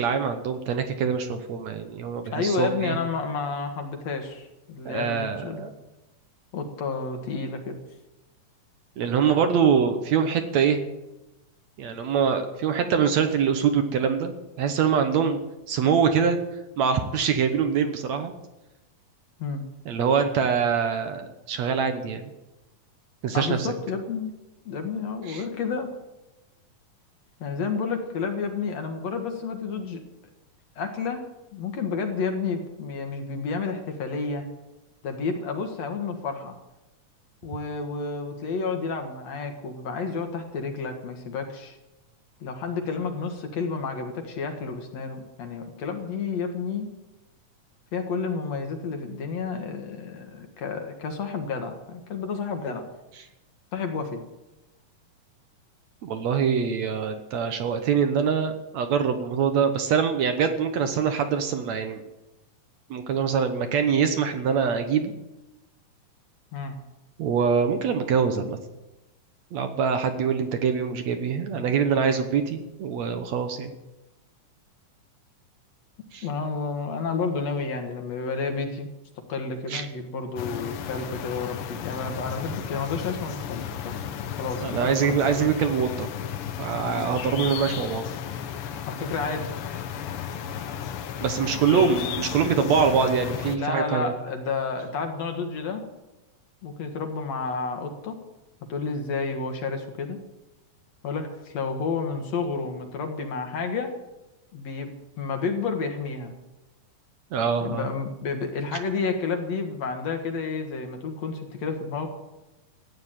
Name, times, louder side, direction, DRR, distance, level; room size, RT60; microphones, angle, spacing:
voice 1, 0.0-3.0 4.9-5.7 9.0-10.8 11.8-14.3 14.6-15.4 15.7-16.4 16.8-18.3 19.9-22.3 23.2-23.7 25.3-25.4 56.0-62.0 62.9-65.1 67.2-68.6 69.5-73.7 76.1-76.2 79.7-79.9 84.6-86.1 86.6-88.0 91.2-94.1 107.3-107.9, right 6 dB, 65° right, 7 dB, 2.1 m, -24 dB
voice 2, 2.3-5.7 6.5-7.8 19.4-19.6 23.3-24.3 24.7-25.9 27.4-30.0 30.8-31.2 31.5-34.5 35.0-36.5 37.4-41.8 42.4-46.9 47.9-52.8 53.7-54.2 66.5-66.8 76.2-78.9 79.3-85.5 88.9-89.6 91.7-92.0 93.5-95.8 96.6-98.2 98.7-100.2 101.0-103.9 104.5-104.9 105.2-106.3 107.6-112.1, left 4 dB, 60° left, 4 dB, 2.6 m, -30 dB
sound 1, 80.4-93.6, left 9 dB, 80° left, 1.3 m, -34 dB
14.5 x 9.4 x 9.1 m, 0.99 s
omnidirectional pair, 3.7 m